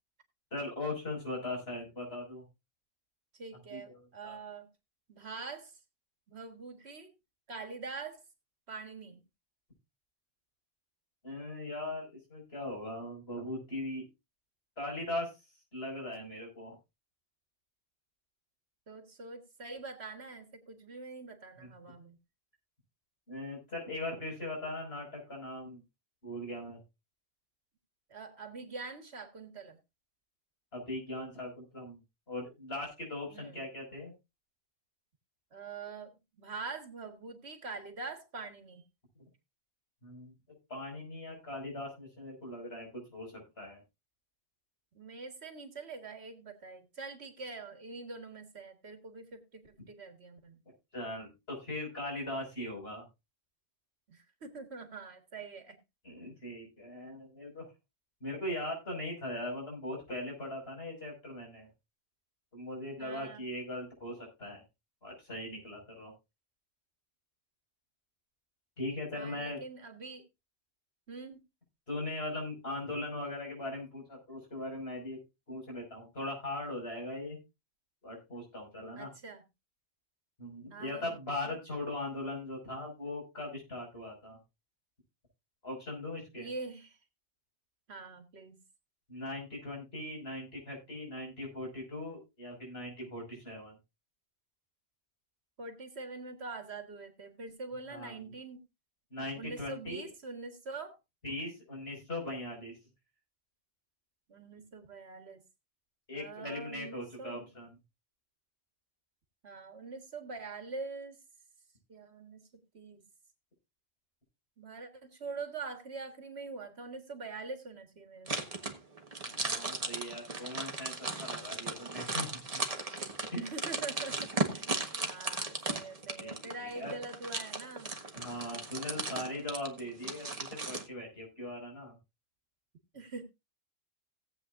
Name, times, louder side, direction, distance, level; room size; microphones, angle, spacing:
voice 1, 0.5-2.4 3.7-4.4 11.2-14.0 14.8-15.3 15.7-16.7 21.6-21.7 23.3-25.8 26.2-26.8 30.7-32.0 32.3-34.1 40.0-40.3 40.7-43.8 50.9-53.0 56.0-57.7 58.2-61.7 62.5-64.6 65.0-66.1 68.8-69.6 71.9-75.2 75.5-77.4 78.0-79.1 80.4-84.4 85.6-86.5 89.1-93.7 97.9-98.2 99.1-100.1 101.2-102.8 106.1-107.7 119.4-122.6 123.3-123.4 126.2-126.4 126.6-126.9 128.1-131.9, left 1 dB, 75° left, 6.0 m, -40 dB
voice 2, 3.3-4.7 5.1-5.7 6.3-7.1 7.5-8.2 8.7-9.2 18.9-22.2 28.1-29.8 33.3-33.6 35.5-38.8 44.9-50.6 54.1-55.8 63.0-63.5 69.1-70.2 71.1-71.4 79.0-79.4 80.7-81.2 81.4-81.6 86.3-87.0 87.9-88.6 95.6-98.6 99.4-101.0 104.3-105.4 106.1-107.5 109.4-111.2 111.9-113.0 114.6-118.5 123.4-127.9 132.9-133.2, right 3 dB, 85° right, 2.0 m, -44 dB
sound 1, 118.3-130.8, right 3 dB, 35° right, 1.5 m, -36 dB
18.0 x 8.0 x 2.5 m
omnidirectional pair, 1.1 m